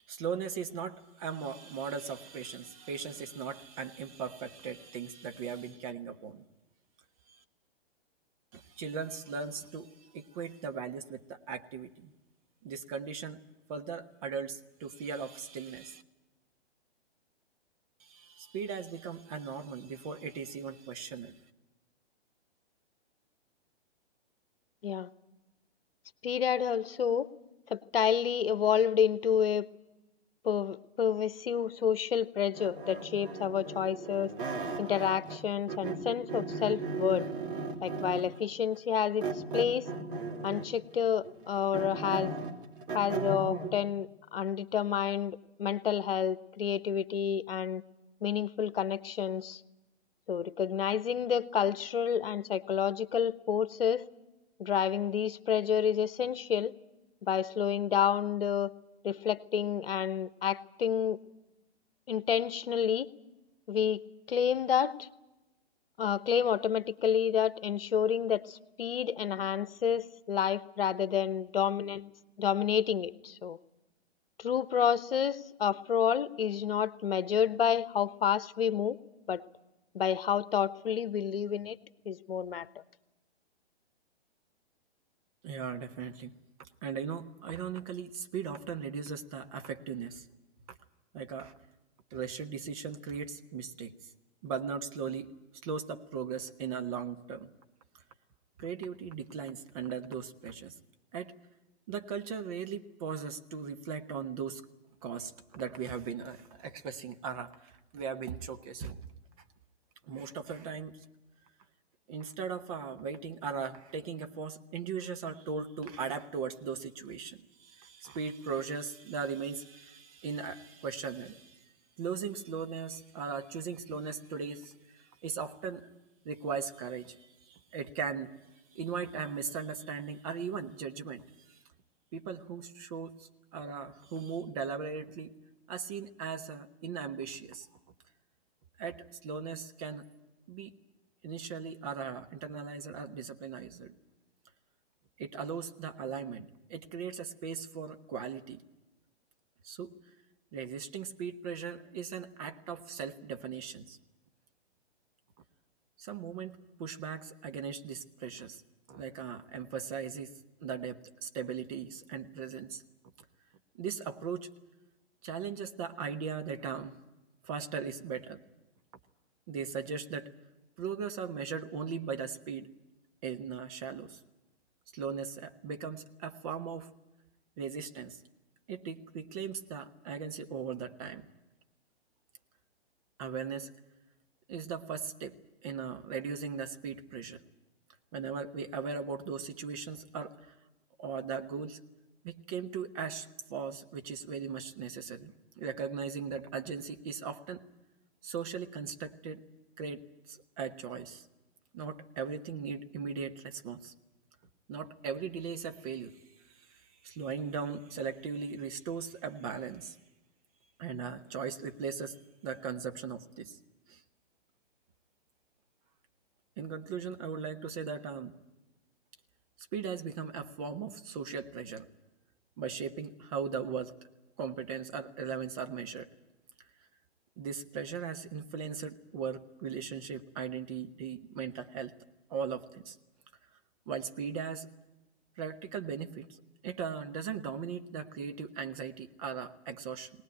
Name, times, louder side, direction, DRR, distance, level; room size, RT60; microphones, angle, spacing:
voice 1, 0.0-6.4 7.3-7.4 8.5-12.1 12.6-13.4 13.7-16.0 18.0-21.4 85.4-86.4 86.8-90.3 90.7-90.8 91.1-91.6 92.1-94.1 94.4-95.3 95.6-97.5 98.6-100.7 101.1-101.3 101.9-104.7 105.0-109.1 110.1-111.0 112.1-121.6 122.0-125.9 126.2-128.4 128.7-131.6 132.1-135.3 135.7-137.7 138.8-140.0 140.5-140.7 141.2-143.9 145.2-148.6 149.6-149.9 150.5-154.0 156.0-158.6 158.9-162.8 163.8-164.5 165.2-167.0 167.4-168.4 169.5-170.3 170.8-172.7 173.2-174.2 174.9-176.9 177.6-178.2 178.7-181.3 183.2-183.7 184.5-187.4 188.1-190.5 191.0-191.8 192.2-197.7 198.2-199.4 199.8-201.2 201.7-203.9 204.7-206.2 206.5-210.0 210.8-213.6 213.9-214.0 216.6-218.3 219.6-221.9 222.6-224.0 224.4-226.1 227.4-231.9 232.3-233.0 233.9-234.7 235.4-240.1, right 6 dB, 35° right, 7 dB, 1.3 m, -38 dB
voice 2, 26.2-27.3 27.7-29.7 30.4-34.3 34.8-37.3 37.8-39.9 40.4-42.3 42.9-47.8 48.2-49.6 50.3-54.0 54.6-56.7 57.2-58.7 59.0-61.2 62.1-63.1 63.7-64.0 64.3-65.1 66.0-72.1 72.4-73.6 74.4-79.0 79.3-79.4 79.9-81.8 82.0-82.8, left 8 dB, 60° left, 17 dB, 1.0 m, -29 dB
sound 1, 32.5-35.4 35.7-38.4 39.2-40.8 41.2-43.7, right 3 dB, 50° right, 3.9 m, -36 dB
21.0 x 19.0 x 9.4 m, 1.0 s
figure-of-eight pair, 125°, 33 cm